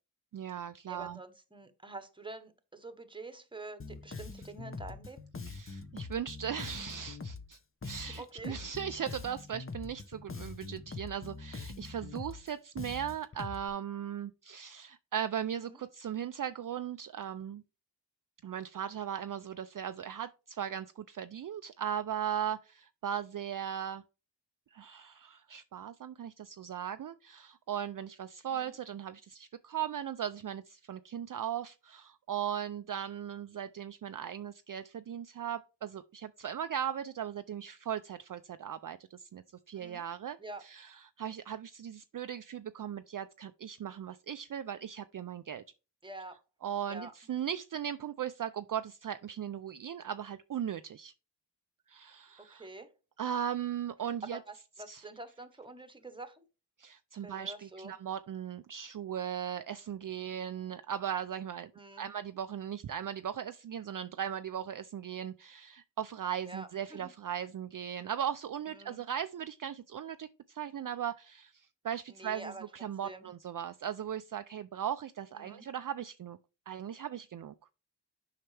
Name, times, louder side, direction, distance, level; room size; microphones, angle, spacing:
voice 1, 0.3-1.2 5.4-17.6 18.4-24.0 24.7-40.4 40.6-40.9 41.2-45.6 46.6-51.1 51.9-52.7 53.2-54.4 54.9-55.0 56.8-61.7 62.0-76.4 76.7-77.5, right 9 dB, 50° right, 0.4 m, -38 dB
voice 2, 0.9-5.2 7.9-8.6 15.6-15.8 28.5-28.7 39.7-40.0 40.4-40.6 46.0-46.4 46.9-47.1 52.4-52.9 54.2-56.5 57.2-57.9 61.7-62.1 66.5-67.1 68.7-69.0 72.1-72.6 73.0-73.3 75.3-75.7, right 2 dB, 10° right, 1.2 m, -47 dB
Bass guitar, 3.8-13.7, left 4 dB, 30° left, 0.8 m, -44 dB
7.6 x 5.7 x 3.3 m
wide cardioid pair, 75°, 43 cm